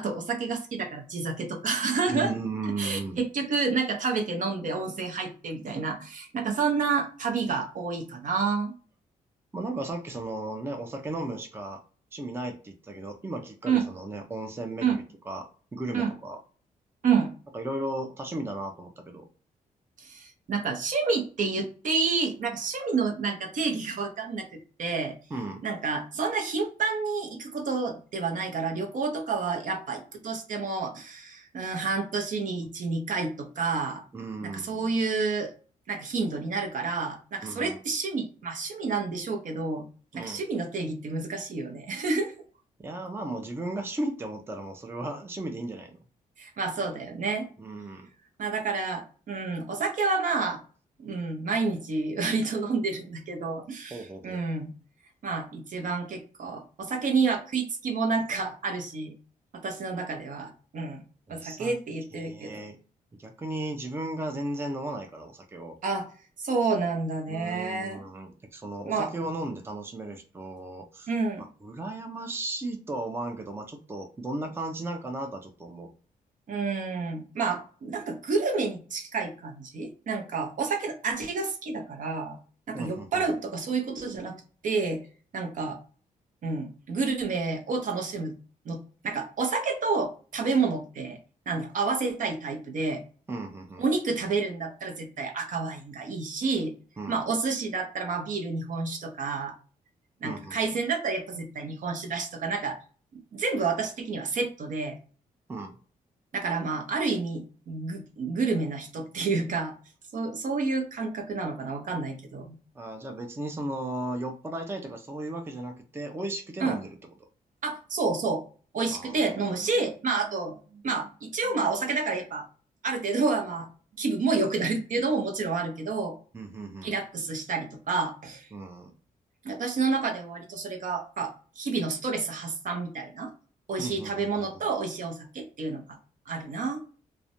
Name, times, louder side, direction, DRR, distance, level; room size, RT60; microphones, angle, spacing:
voice 1, 0.0-2.3 2.8-8.7 13.7-13.8 14.8-15.0 15.9-16.1 17.0-17.3 20.0-25.1 25.6-34.0 34.4-35.5 35.9-39.8 40.1-42.3 46.4-47.5 48.4-50.6 51.0-54.7 55.2-59.1 59.5-61.0 61.3-62.6 65.8-66.1 66.4-68.0 68.9-69.1 71.1-71.4 76.5-82.4 82.7-84.4 84.6-85.0 85.3-85.8 86.4-88.3 88.7-88.8 89.0-91.2 91.5-93.0 93.8-96.7 97.1-99.5 100.2-102.8 103.1-105.0 106.3-109.7 110.1-112.6 116.6-116.8 117.6-118.4 118.7-120.6 120.8-122.5 122.8-123.7 124.0-126.2 126.8-128.5 129.4-133.3 133.7-136.0 136.3-136.8, right 4 dB, 60° right, 2 dB, 0.7 m, -29 dB
voice 2, 2.1-3.2 9.5-11.8 12.1-15.5 15.7-16.4 17.5-19.3 25.3-25.6 34.1-35.0 37.4-37.8 40.1-40.4 42.8-46.0 47.6-48.1 53.9-54.4 61.3-61.8 62.2-62.8 63.2-65.8 67.3-71.1 71.4-75.9 82.7-83.3 93.3-93.8 97.0-97.2 100.2-100.7 105.5-105.7 112.7-116.9 118.9-119.3 126.3-127.0 128.5-128.9 133.8-134.6, right 2 dB, 15° right, 4 dB, 0.5 m, -35 dB
2.4 x 2.1 x 2.8 m, 0.38 s
cardioid pair, 80°, 15 cm